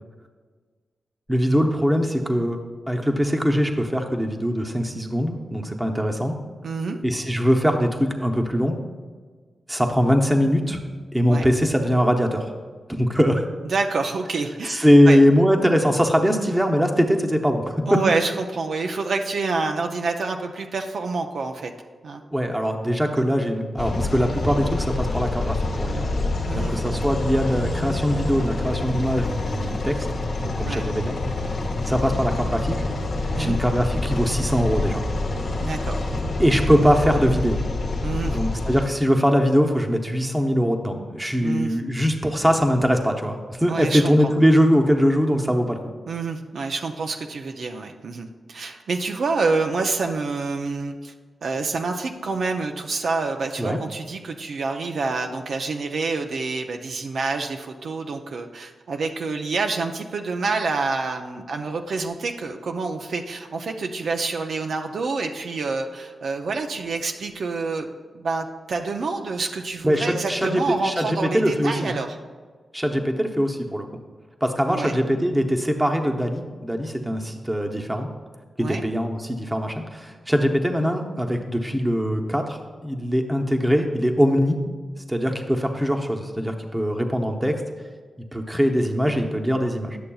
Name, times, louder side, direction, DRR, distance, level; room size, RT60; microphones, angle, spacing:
voice 1, 1.3-2.6 2.9-6.4 7.0-8.8 9.7-10.8 11.1-12.4 12.9-13.4 14.7-18.0 22.3-26.0 26.5-30.1 30.4-31.2 31.8-32.8 33.4-35.0 36.4-37.6 38.2-45.8 53.6-53.8 69.8-72.0 72.7-73.9 74.4-78.1 78.7-84.6 85.1-87.6 88.3-90.0, equal, 15° right, 3 dB, 0.8 m, -21 dB
voice 2, 6.6-7.0 11.3-11.5 13.7-15.2 17.9-21.7 22.0-22.2 23.1-23.3 26.5-26.7 30.7-30.8 33.3-33.6 35.6-36.1 38.0-38.4 41.4-41.8 43.7-44.3 46.1-51.1 51.4-67.9 68.1-72.2 74.7-74.9 78.6-78.8, right 4 dB, 75° right, 5 dB, 0.4 m, -27 dB
sound 1, 23.8-38.9, left 2 dB, 70° left, 1.0 m, -27 dB
10.0 x 6.5 x 2.3 m, 1.5 s
cardioid pair, 55°, 0 cm